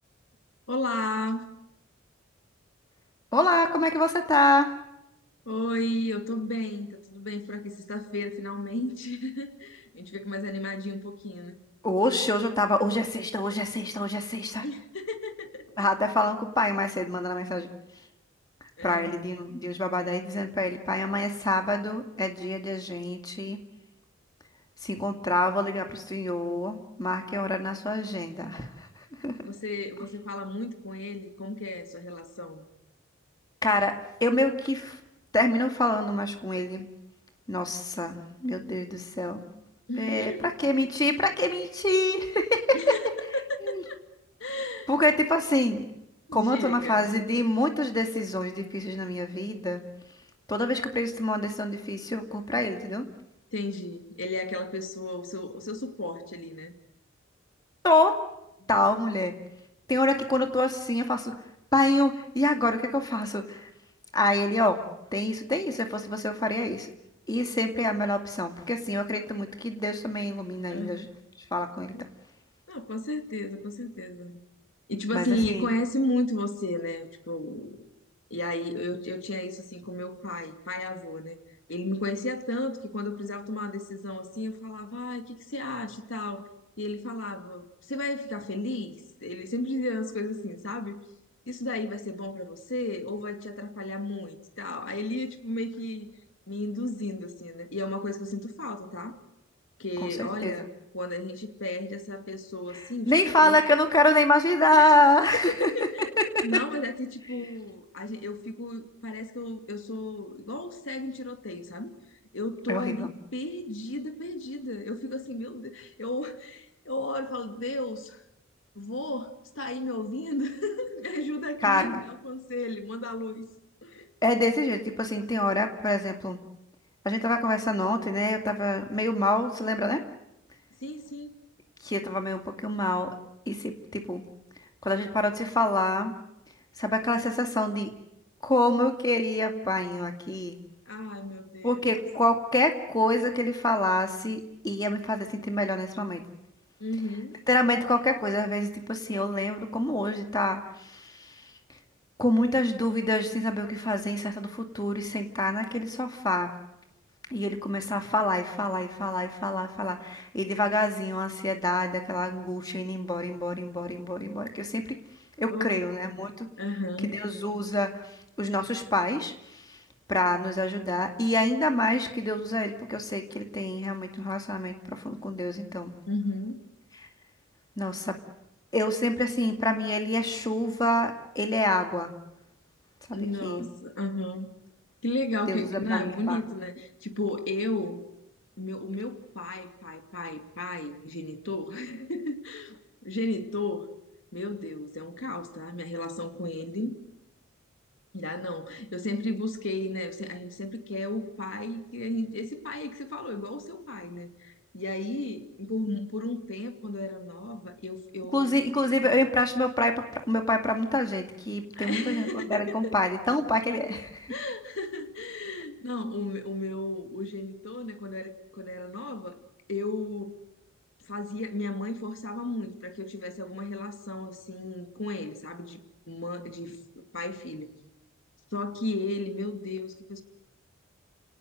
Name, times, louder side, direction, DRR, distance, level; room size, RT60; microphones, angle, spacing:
voice 1, 0.7-1.5 5.5-11.6 14.6-15.8 18.8-19.2 29.2-32.6 39.9-40.5 42.7-43.1 43.3-43.6 43.9-44.0 44.4-44.9 46.3-47.1 53.5-56.7 70.7-71.0 71.9-72.0 72.7-74.4 74.9-77.8 78.3-81.4 81.7-86.5 86.8-91.0 91.5-96.1 96.5-99.2 99.8-100.7 100.9-103.6 104.7-105.0 105.6-106.2 106.4-112.0 112.3-118.2 118.7-123.4 123.8-124.1 130.8-131.4 140.9-141.9 146.8-147.4 165.5-165.9 166.6-167.1 176.1-176.6 183.1-184.5 185.0-188.0 188.6-193.9 194.3-196.9 198.1-208.5 209.0-209.2 211.7-212.6 214.3-219.4 219.7-220.4 221.1-225.8 226.1-227.7 228.5-230.2, left 2 dB, 75° left, 7 dB, 2.6 m, -33 dB
voice 2, 3.3-4.7 11.8-14.6 15.8-17.7 18.8-23.6 24.8-29.4 33.6-34.0 34.2-35.0 35.3-36.9 37.5-39.5 40.0-42.8 43.6-43.8 44.9-45.8 46.3-49.8 50.5-53.1 57.8-58.2 58.7-59.3 59.9-61.3 61.7-63.7 64.1-64.9 65.1-66.9 67.3-71.1 71.5-72.1 75.1-75.7 100.0-100.5 102.7-105.7 106.2-106.4 112.7-113.1 121.6-122.0 124.2-126.4 127.0-130.0 131.8-133.1 133.5-134.2 134.8-136.1 136.8-137.9 138.4-140.6 141.6-146.2 147.5-151.5 152.2-156.5 157.3-165.0 165.4-166.5 167.1-168.1 168.4-169.8 170.1-175.9 177.8-178.1 178.7-182.1 183.1-183.7 185.5-186.4 208.3-214.3 216.0-216.1, left 1 dB, 20° left, 6 dB, 2.4 m, -26 dB
29.5 x 19.0 x 7.9 m, 0.85 s
head